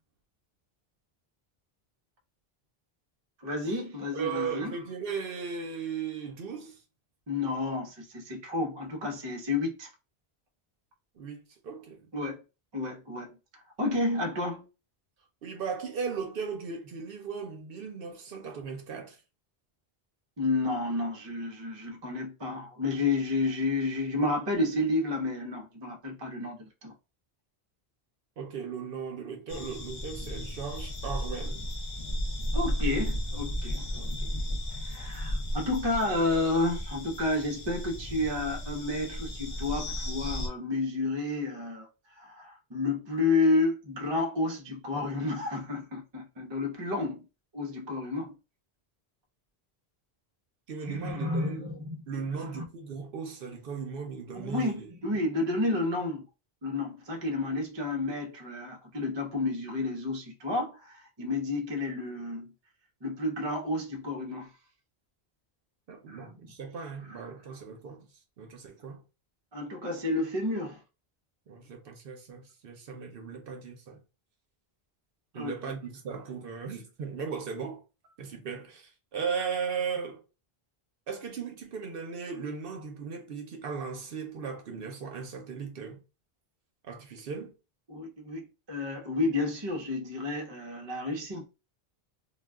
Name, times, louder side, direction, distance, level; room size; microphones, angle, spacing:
voice 1, 3.4-4.7 7.3-9.9 12.1-12.4 12.7-13.4 13.8-14.6 20.4-26.6 26.8-26.9 32.5-34.4 34.8-41.9 42.2-47.2 47.5-48.3 50.9-52.0 52.4-52.6 54.3-56.2 56.6-62.5 63.0-64.5 66.1-66.4 67.1-67.2 69.5-70.8 75.3-75.5 87.9-91.4, left 2 dB, 30° right, 0.6 m, -31 dB
voice 2, 4.1-6.8 11.2-12.1 15.4-19.2 28.4-31.6 50.7-51.6 52.1-54.9 65.9-68.1 68.4-69.0 71.5-74.0 75.3-77.8 78.2-80.2 81.1-86.0 86.8-87.5, right 6 dB, 65° right, 0.8 m, -37 dB
sound 1, 29.5-40.5, equal, 40° left, 0.5 m, -34 dB
2.3 x 2.2 x 3.4 m
omnidirectional pair, 1.0 m